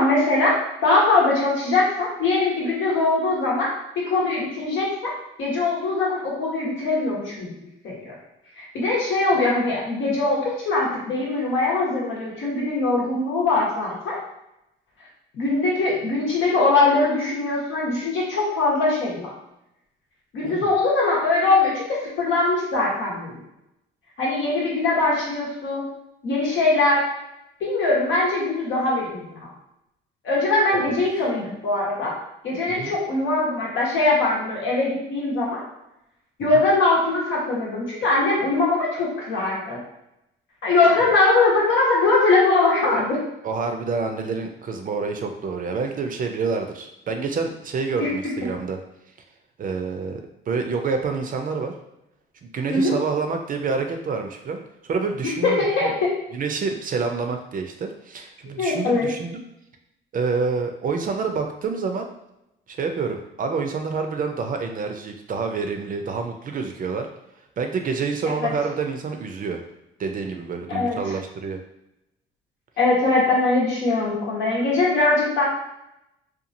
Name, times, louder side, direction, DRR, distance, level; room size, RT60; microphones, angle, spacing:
voice 1, 0.0-3.7 4.0-4.9 5.4-7.5 7.8-8.1 8.6-14.2 15.4-19.3 20.3-23.4 24.2-25.9 26.2-27.1 27.6-29.5 30.2-32.1 32.4-35.6 36.4-39.8 40.6-43.2 48.0-48.1 52.7-52.9 55.4-56.1 58.6-59.1 68.4-68.5 70.7-71.0 72.8-75.4, left 3 dB, 80° left, -4 dB, 1.0 m, -21 dB
voice 2, 43.4-48.8 49.6-50.2 50.5-51.7 52.4-55.9 56.3-59.4 60.1-62.1 62.7-67.1 67.6-69.6 70.0-71.6, right 4 dB, 45° right, 5 dB, 0.4 m, -28 dB
2.8 x 2.3 x 2.6 m, 0.85 s
cardioid pair, 90°, 20 cm